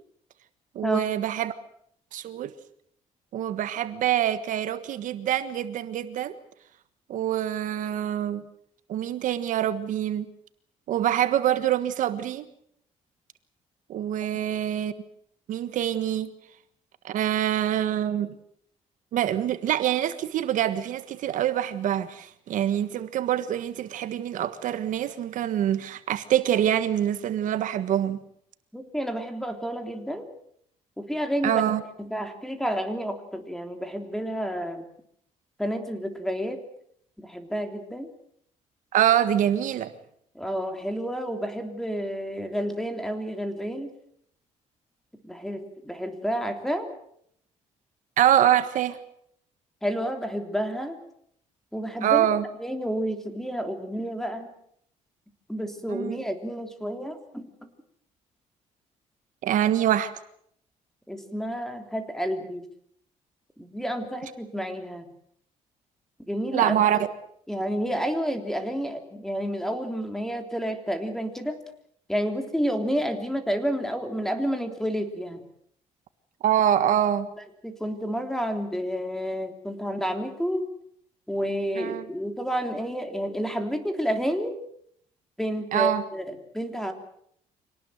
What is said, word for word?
اه. وبحب عاشور، وبحب كايروكي جدا جدا جدا، و... ومين تاني يا ربي، وبحب برضو رامي صبري، ومين تاني. آم... ما... م- لا يعني ناس كتير بجد، في ناس كتير قوي بحبها. يعني انت ممكن برضو تقولي انت بتحبي مين اكتر ناس، ممكن افتكر يعني من الناس اللي انا بحبهم. بصي انا بحب اصالة جدا، وفي اغاني بقى اه. هحكي لك على اغاني اكتر يعني بحب لها. قناة الذكريات بحبها جدا. اه دي جميلة. اه حلوة. وبحب غلبان قوي، غلبان بحب بحبها، عارفة؟ اه اه عارفاه. حلوة بحبها. وبحب لها اه. أغاني، وليها أغنية بقى بس أغنية مم. قديمة شوية، يعني واحدة. اسمها هات قلبي. دي أنصحك تسمعيها، جميلة لا معرفة. أوي. يعني هي أيوة دي أغاني، يعني من أول ما هي طلعت تقريبا كده. يعني بصي هي أغنية قديمة تقريبا من أول، من قبل ما نتولد يعني. اه اه. بس كنت مرة عند كنت عند عمته و... مم. وطبعا هي يعني اللي حببتني في الأغاني بنت اه. بنت عم.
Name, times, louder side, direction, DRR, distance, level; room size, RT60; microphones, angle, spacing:
voice 1, 0.7-1.5 2.1-2.5 3.3-6.4 7.1-8.4 8.9-10.3 10.9-12.4 13.9-14.9 15.5-16.3 17.0-18.3 19.1-28.2 31.4-31.8 38.9-39.9 48.2-49.0 52.0-52.4 55.9-56.2 59.4-60.1 66.5-67.0 76.4-77.3 81.7-82.0 85.7-86.0, right 11 dB, 70° right, 11 dB, 1.5 m, -25 dB
voice 2, 28.7-30.3 31.0-31.6 32.1-34.9 35.6-36.6 37.2-38.1 40.3-43.9 45.2-46.9 49.8-51.0 51.7-52.3 52.6-54.5 55.5-57.7 61.1-62.7 63.6-65.1 66.3-67.0 67.5-71.6 72.1-75.4 77.6-80.6 81.3-84.6 85.4-86.9, equal, 5° left, 6 dB, 3.3 m, -30 dB
26.0 x 19.0 x 7.8 m, 0.67 s
cardioid pair, 130°, 13 cm